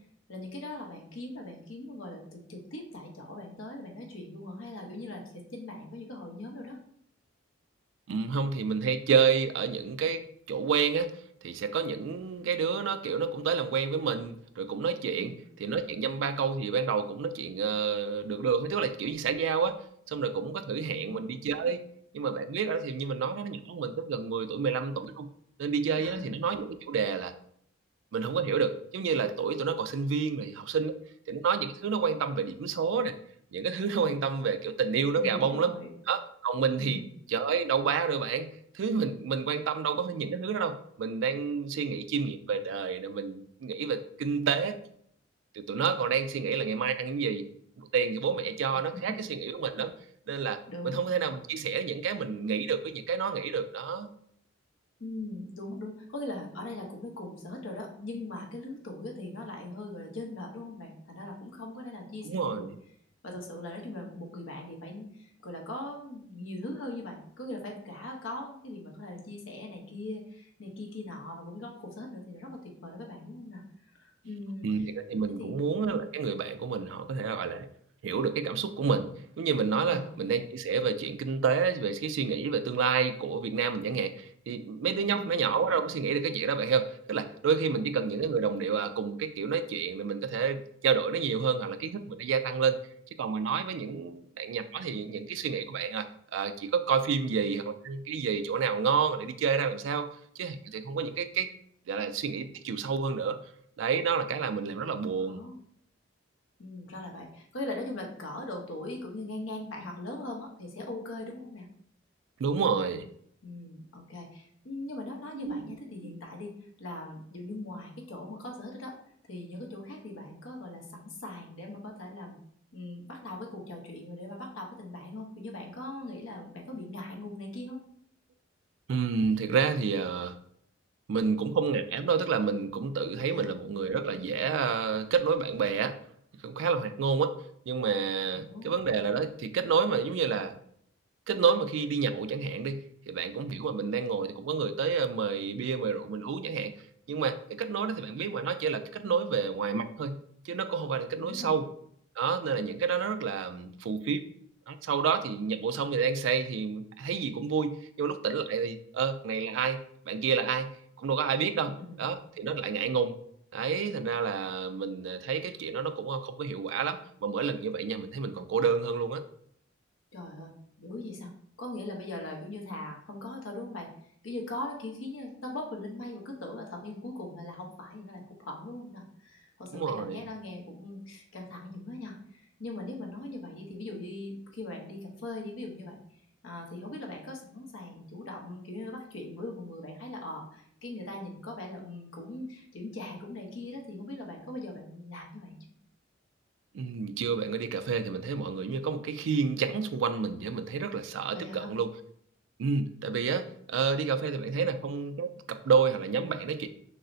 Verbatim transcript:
Là những cái đó là bạn kiếm là bạn kiếm, gọi là, trực trực tiếp tại chỗ bạn tới bạn nói chuyện luôn hả? Hay là, kiểu như là, ch trên mạng có những cái hội nhóm nào đó? Ừm, hông thì mình hay chơi ở những cái chỗ quen á, thì sẽ có những cái đứa nó, kiểu, nó cũng tới làm quen với mình, rồi cũng nói chuyện, thì nói chuyện dăm ba câu thì ban đầu cũng nói chuyện, ờ, được được thôi, tức là, kiểu như, xã giao á, xong rồi cũng có thử hẹn mình đi chơi. Nhưng mà bạn biết rồi đó, thì như mình nói đó, nó nhỏ hơn mình tới gần mười tuổi, mười lăm tuổi luôn, nên đi chơi với nó thì nó nói những cái chủ đề là mình hổng có hiểu được. Giống như là tuổi tụi nó còn sinh viên rồi học sinh á, thì nó nói những cái thứ nó quan tâm về điểm số nè, những cái thứ nó quan tâm về, kiểu, tình yêu nó gà Đúng bông lắm. rồi. Đó, còn mình thì, trời ơi, đầu ba rồi bạn, thứ mình mình quan tâm đâu có phải những cái thứ đó đâu, mình đang suy nghĩ chiêm nghiệm về đời nè, mình nghĩ về kinh tế, thì tụi nó còn đang suy nghĩ là ngày mai ăn cái gì, tiền thì bố mẹ cho, nó khác cái suy nghĩ của mình lắm. Nên là mình hông Đúng. thể nào mình chia sẻ những cái mình nghĩ được với những cái nó nghĩ được, đó. Ừm, đúng, đúng. Có nghĩa là ở đây là cũng phải cùng sở thích rồi đó, nhưng mà cái lứa tuổi á thì nó lại hơi, gọi là, chênh lệch, đúng hông bạn? Thành ra là cũng không có thể nào chia Đúng sẻ được. rồi. Và thực sự là nói chung là một người bạn thì phải, gọi là, có nhiều thứ hơn như vậy, có nghĩa là phải cả có cái việc mà có thể là chia sẻ này kia, này kia kia nọ, và cũng có cùng sở thích nữa thì rất là tuyệt vời với bạn, đúng hông nào? Ừm, Ừm, thiệt ra thì mình thế cũng thì muốn á là cái người bạn của mình họ có thể, gọi là, hiểu được cái cảm xúc của mình. Giống như mình nói là mình đang chia sẻ về chuyện kinh tế, về cái suy nghĩ về tương lai của Việt Nam mình chẳng hạn, thì mấy đứa nhóc nó nhỏ quá đâu có suy nghĩ được cái chuyện đó, bạn hiểu hông? Tức là đôi khi mình chỉ cần những cái người đồng điệu, à, cùng cái kiểu nói chuyện rồi mình có thể trao đổi nó nhiều hơn hoặc là kiến thức mình nó gia tăng lên. Chứ còn mà nói với những bạn nhỏ thì những cái suy nghĩ của bạn, à, à, chỉ có coi phim gì hoặc là ăn cái gì, chỗ nào ngon hoặc là đi chơi ra làm sao, chứ thì không có những cái cái, gọi là, suy nghĩ chiều sâu hơn nữa. Đấy, đó là cái làm mình làm rất là buồn. Đó. Ừm, ra là vậy. Có nghĩa là nói chung là cỡ độ tuổi cũng như ngang ngang bạn hoặc lớn hơn á thì sẽ ô kê, đúng hông nè? Đúng rồi. Ừm, ô kê. Ưm, nhưng mà nói nói như vậy nha, thế thì hiện tại đi là dụ như ngoài cái chỗ mà có sở thích đó đó, thì những cái chỗ khác thì bạn có, gọi là, sẵn sàng để mà có thể là, ừm, bắt đầu cái cuộc trò chuyện rồi để mà bắt đầu cái tình bạn hông? Kiểu như, bạn có nghĩ là bạn có bị ngại ngùng này kia hông? Ừm, thiệt ra thì, ờ, mình cũng không ngại lắm đâu, tức là mình cũng tự thấy mình là một người rất là dễ, a, kết nối bạn bè á, cũng khá là hoạt ngôn á. Nhưng mà cái Hiểu. vấn đề là đó, thì kết nối mà, giống như là, kết nối mà khi đi nhậu chẳng hạn đi, thì bạn cũng hiểu mà mình đang ngồi thì cũng có người tới, ơ, mời bia, mời rượu mình uống chẳng hạn. Nhưng mà cái kết nối đó thì bạn biết mà, nó chỉ là cái kết nối về ngoài mặt thôi, chứ nó cũng hông phải là kết nối Đúng rồi. sâu. Đó, nên là những cái đó nó rất là phù phiếm. Đó, sau đó thì nhậu xong thì đang say thì thấy gì cũng vui, nhưng mà lúc tỉnh lại thì "Ơ, này là ai? Bạn kia là ai?" Cũng đâu có ai biết đâu. Ừm, ừm. Đó, thì nó lại ngại ngùng. Đấy, thành ra là mình, ờ, thấy cái chuyện đó nó cũng, ơ, không có hiệu quả lắm, mà mỗi lần như vậy nha, mình thấy mình còn cô đơn hơn luôn á. Trời ơi, dữ vậy sao? Có nghĩa là bây giờ là, kiểu như, thà không có thôi, đúng hông bạn? Kiểu như, có nó, kiểu, khiến như tâng bốc mình lên mây mà cứ tưởng là thật nhưng cuối cùng lại là hông phải thì nó lại hụt hẫng, đúng hông nào? Thật Đúng sự cái cảm giác rồi. đó nghe cũng căng thẳng dữ á nha. Nhưng mà nếu mà nói như vậy đi thì ví dụ như khi mà bạn đi cà phê đi, ví dụ như vậy, ờ, thì hông biết là bạn có sẵn sàng chủ động, kiểu như, bắt chuyện với một người bạn thấy là, ờ, cái người ta nhìn có vẻ là, ừm, cũng chững chạc, cũng này kia đó, thì hông biết là bạn có bao giờ bạn làm như vậy chưa? Ừm, chưa bạn ơi, đi cà phê thì mình thấy mọi người giống như có một cái khiên chắn xung quanh mình vậy á, mình thấy rất là sợ Vậy tiếp cận hả? luôn. Ừm, tại vì á, ờ, đi cà phê thì bạn thấy là không có cặp đôi hoặc là nhóm bạn nói chuyện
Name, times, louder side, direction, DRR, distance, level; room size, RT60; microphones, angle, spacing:
voice 1, 0.3-6.8 15.2-15.3 20.8-21.2 26.0-26.2 35.2-35.9 36.8-37.1 50.7-51.0 55.0-62.6 63.2-73.6 74.0-74.9 75.4-75.6 79.9-80.1 84.9-85.3 87.7-87.8 105.2-105.6 106.6-111.7 113.4-116.5 116.8-118.9 119.3-122.4 122.7-127.8 133.3-133.6 138.3-138.7 151.2-151.6 161.8-162.0 170.1-171.3 171.6-173.9 174.2-186.0 186.4-195.6 201.3-201.8, left 2 dB, 90° left, 1 dB, 0.9 m, -40 dB
voice 2, 8.1-19.8 20.1-21.8 22.1-25.3 25.6-27.3 28.1-30.9 31.3-33.1 33.5-35.7 36.1-37.0 37.3-44.8 45.5-47.5 47.8-49.9 50.3-50.6 50.8-54.1 62.2-62.7 74.6-77.7 78.0-92.8 93.2-100.1 100.4-101.5 101.9-103.4 103.8-105.4 112.4-113.1 115.3-115.8 128.9-130.4 131.1-136.0 136.4-137.4 137.7-140.5 141.3-146.7 147.1-150.2 150.4-151.7 152.2-154.2 154.7-159.8 160.1-160.7 161.0-163.2 163.5-169.2 179.7-180.2 196.7-201.9 202.6-206.7, right 6 dB, 75° right, 10 dB, 0.3 m, -29 dB
6.2 x 2.1 x 2.6 m, 0.66 s
head